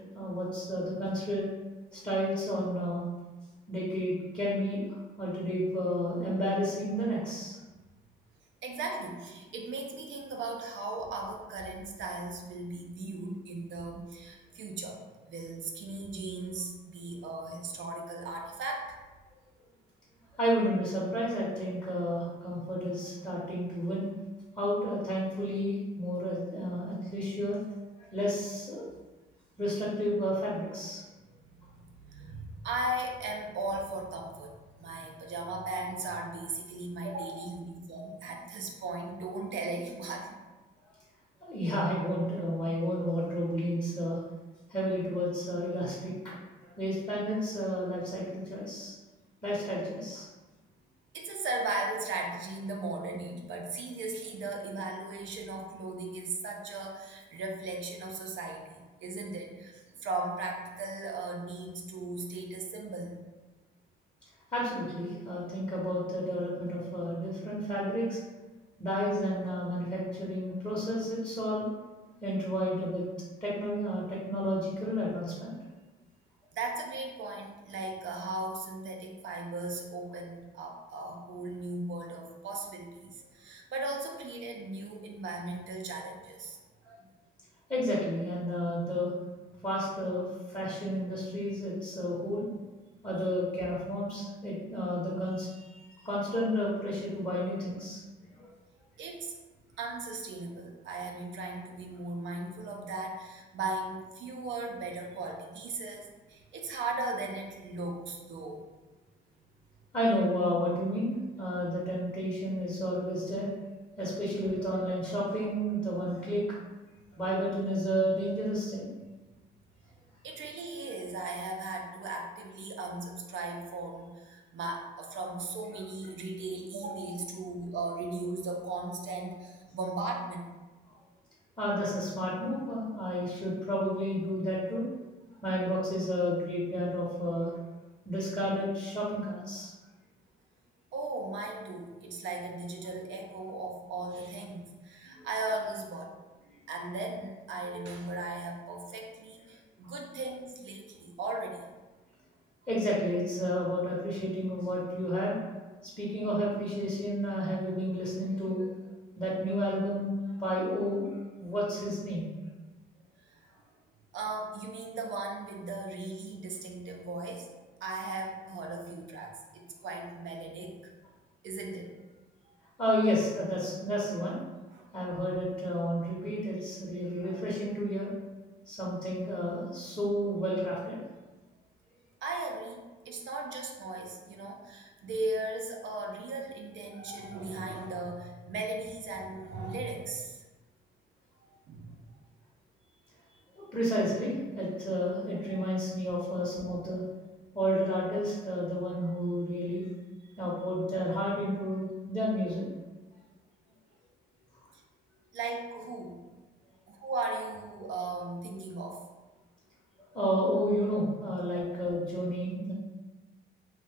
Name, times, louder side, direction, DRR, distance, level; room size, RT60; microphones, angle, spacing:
voice 1, 0.1-1.5 1.9-3.0 3.7-7.6 20.3-24.1 24.6-27.6 28.0-28.9 29.6-31.0 41.4-44.2 44.7-46.1 46.6-48.9 49.4-50.3 64.5-68.2 68.8-71.7 72.2-73.0 73.4-75.5 86.9-87.0 87.7-89.1 89.6-92.5 93.0-98.0 98.4-98.5 109.9-113.5 114.0-116.4 117.1-118.9 131.6-134.9 135.4-137.5 138.0-139.7 145.2-145.3 152.7-155.4 156.0-158.7 159.2-162.3 172.8-174.4 174.9-178.1 178.7-181.0 193.6-197.0 197.5-199.8 200.4-202.6 210.1-212.7, equal, 20° left, -7 dB, 0.9 m, -31 dB
voice 2, 8.6-15.0 15.3-19.0 28.9-29.0 31.2-40.4 51.1-63.2 76.5-86.6 99.0-99.3 99.8-108.6 120.2-130.5 140.9-146.1 146.7-151.7 163.4-163.5 164.1-167.5 167.8-170.9 171.4-171.9 174.7-174.9 182.2-182.8 183.1-190.4 191.4-191.9 193.3-193.4 200.2-200.4 205.3-206.2 206.9-209.0 211.2-211.3, right 2 dB, 70° right, 1 dB, 0.5 m, -37 dB
2.6 x 2.2 x 3.4 m, 1.2 s
cardioid pair, 90°, 20 cm